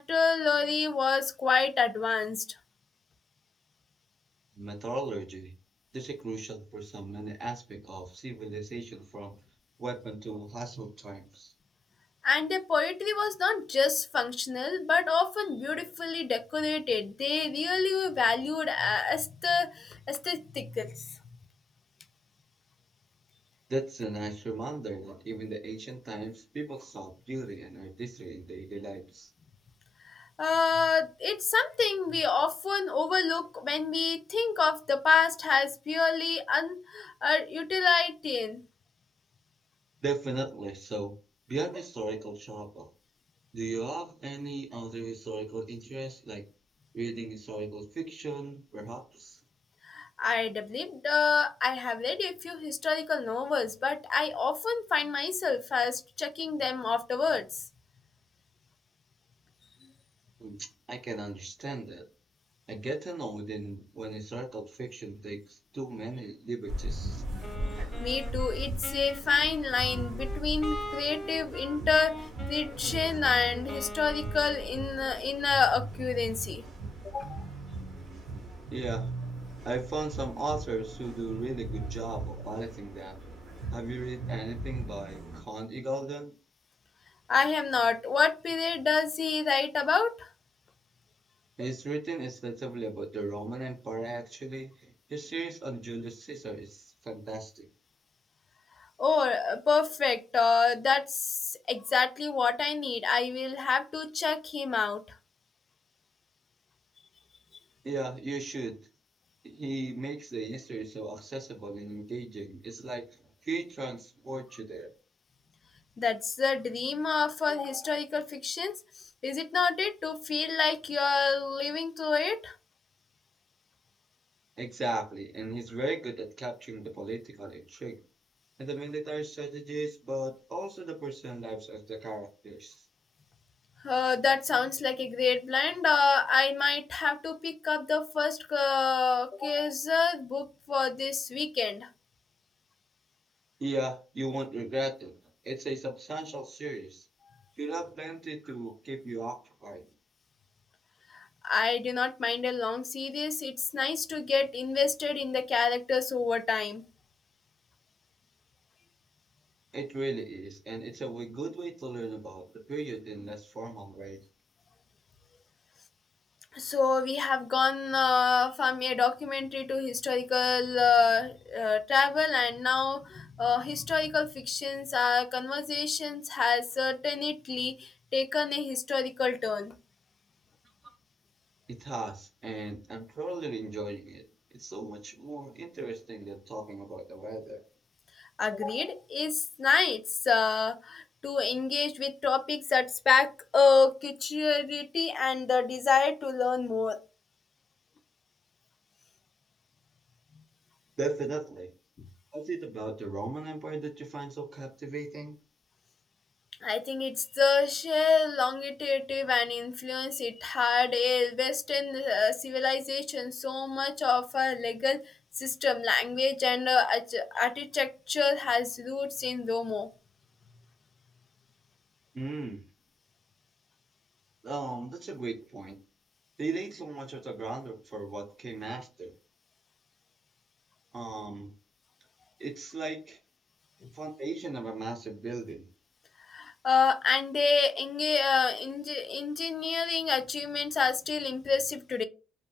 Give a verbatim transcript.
Metallurgy was quite advanced. Metallurgy. This is crucial for so many aspects of civilization from weapon to household times. And their poetry was not just functional but often beautifully decorated. They really valued uh, aesthe- aesthetics. That's a nice reminder that even the ancient times people saw beauty and artistry in daily lives. Uh, it's something we often overlook when we think of the past as purely un- uh, utilitarian. Definitely so. Beyond historical travel, do you have any other historical interests like reading historical fiction, perhaps? I believe uh, I have read a few historical novels, but I often find myself as checking them afterwards. Hmm, I can understand that. I get annoyed in when historical fiction takes too many liberties. Me too. It's a fine line between creative interpretation and historical in inaccuracy. Yeah, I found some authors who do a really good job of balancing that. Have you read anything by Con Eagleton? I have not. What period does he write about? His written extensively about the Roman Empire actually. His series on Julius Caesar is fantastic. Oh, perfect. Uh, that's exactly what I need. I will have to check him out. Yeah, you should. He makes the history so accessible and engaging. It's like he transports you there. That's the dream of uh, historical fictions, is it not? It to feel like you're living through it. Exactly, and he's very good at capturing the political intrigue and the military strategies, but also the personal lives of the characters. Uh, that sounds like a great blend. Uh, I might have to pick up the first uh, Kaiser book for this weekend. Yeah, you won't regret it. It's a substantial series. You'll have plenty to keep you occupied. I do not mind a long series. It's nice to get invested in the characters over time. It really is, and it's a way- good way to learn about the period in less formal way. So we have gone uh, from a documentary to historical uh, uh, travel, and now uh, historical fictions. Our conversations has certainly taken a historical turn. It has, and I'm thoroughly enjoying it. It's so much more interesting than talking about the weather. Agreed. It's nice uh, to engage with topics that spark uh, curiosity and the desire to learn more. Definitely. What's it about the Roman Empire that you find so captivating? I think it's the sheer longevity and influence it had a Western uh, civilization. So much of our legal system, language, and uh, arch- architecture has roots in Rome. Hmm. Um, that's a great point. They laid so much of the groundwork for what came after. Um, it's like the foundation of a massive building. Uh, and the enge- uh, enge- engineering achievements are still impressive today.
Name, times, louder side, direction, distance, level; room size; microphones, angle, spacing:
voice 1, 0.0-2.4 12.2-21.1 30.1-38.6 49.8-57.5 68.0-72.1 72.5-76.6 77.0-77.4 87.3-90.3 99.0-101.4 101.7-105.0 116.0-118.7 119.2-122.5 133.8-141.9 151.1-156.8 166.5-179.7 188.4-190.0 190.3-197.0 206.6-215.0 215.4-219.9 236.3-242.0, left 5 dB, 45° left, 0.3 m, -28 dB
voice 2, 4.6-5.5 5.9-9.4 9.8-11.5 23.7-29.3 40.0-41.1 41.5-42.9 43.5-46.4 46.9-49.4 60.4-62.0 62.7-67.2 78.7-79.1 79.6-83.2 83.7-86.4 91.6-97.7 107.8-108.8 109.4-113.1 113.4-114.9 124.6-128.0 128.6-132.9 143.6-145.1 145.4-147.1 147.6-149.8 159.7-164.2 181.8-184.2 184.5-187.6 201.0-201.7 202.3-205.3 222.1-222.6 224.4-225.8 226.4-229.1 230.9-231.5 232.4-233.2 233.9-235.7, right 2 dB, 40° right, 0.6 m, -37 dB
sound 1, 66.7-85.4, right 2 dB, 75° right, 1.0 m, -38 dB
Wind instrument woodwind instrument, 67.4-75.1, left 1 dB, 20° left, 0.8 m, -42 dB
2.6 x 2.3 x 2.7 m
cardioid pair, 90°, 0 cm